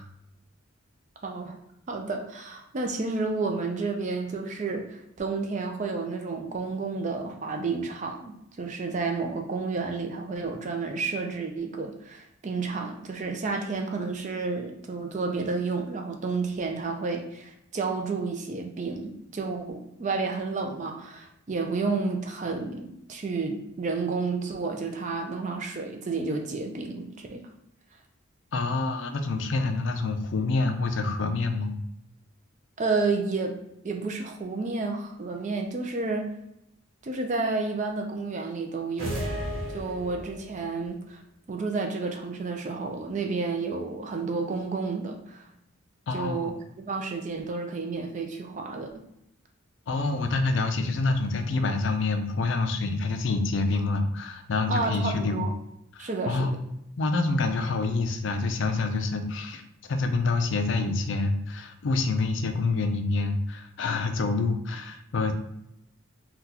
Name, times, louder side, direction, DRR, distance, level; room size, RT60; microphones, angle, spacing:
voice 1, 1.2-1.6 1.9-27.4 32.8-33.6 33.8-36.3 37.0-39.2 39.7-41.2 41.5-45.4 46.1-46.5 46.8-49.0 54.7-55.5 56.0-56.6, right 4 dB, 35° right, 3 dB, 0.4 m, -31 dB
voice 2, 28.5-31.7 46.1-46.6 49.9-55.5 56.0-56.5 57.0-59.6 59.9-65.3, left 3 dB, 60° left, 7 dB, 0.4 m, -27 dB
sound 1, 39.0-40.5, equal, 85° right, 1.0 m, -33 dB
3.7 x 2.3 x 2.8 m, 0.81 s
head